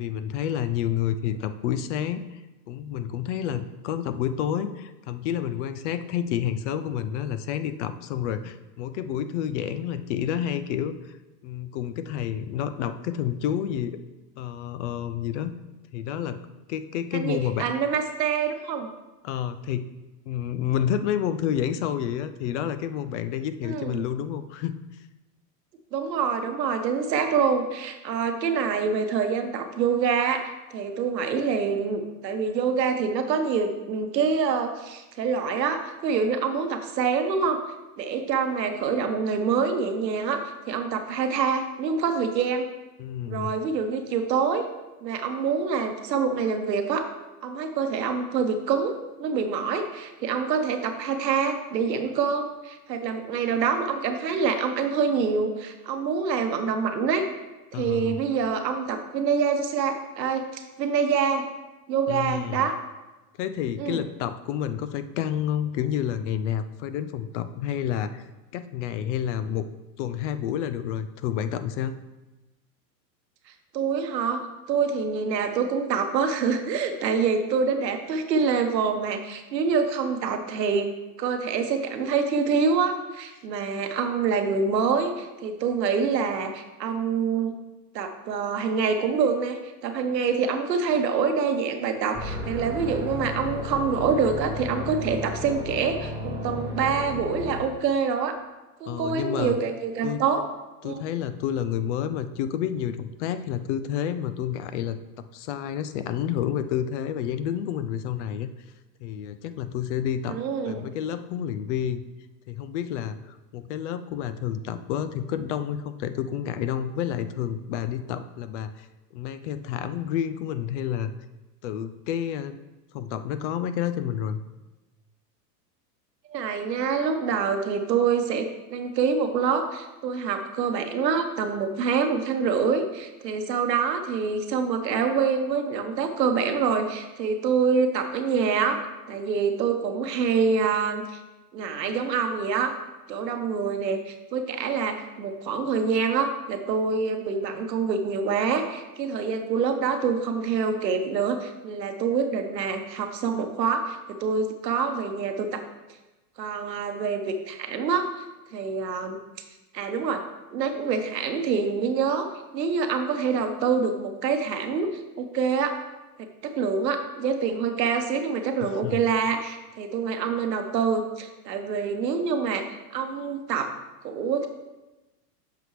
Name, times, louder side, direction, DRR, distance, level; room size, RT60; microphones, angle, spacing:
voice 1, 0.0-2.4 2.7-11.1 11.4-14.0 14.4-15.5 15.9-16.4 16.7-17.7 19.2-19.8 20.3-24.8 43.0-43.5 57.7-58.2 62.1-62.7 63.4-69.7 70.0-71.9 98.9-99.6 100.0-100.2 100.8-108.5 109.0-110.4 110.6-112.0 112.5-118.9 119.1-121.1 121.6-122.6 122.9-124.4 168.6-169.0, left 9 dB, 50° left, 11 dB, 0.5 m, -29 dB
voice 2, 17.1-18.9 23.6-24.0 25.9-37.6 38.0-42.7 43.3-44.7 45.0-47.1 47.4-57.2 57.7-61.4 61.9-62.8 63.8-64.0 73.7-74.4 74.7-80.9 81.2-87.6 87.9-98.4 98.8-100.4 100.8-101.0 110.3-110.9 126.3-138.8 139.1-141.2 141.5-142.7 143.1-155.6 156.4-158.1 158.5-159.2 159.7-160.2 160.5-162.3 162.5-164.9 165.2-165.8 166.4-172.6 172.9-173.7 174.0-174.5, right 5 dB, 80° right, 6 dB, 1.1 m, -26 dB
sound 1, 92.1-97.6, left 2 dB, 5° right, 1.0 m, -33 dB
8.2 x 6.1 x 3.2 m, 1.1 s
hypercardioid pair, 115°, 49 cm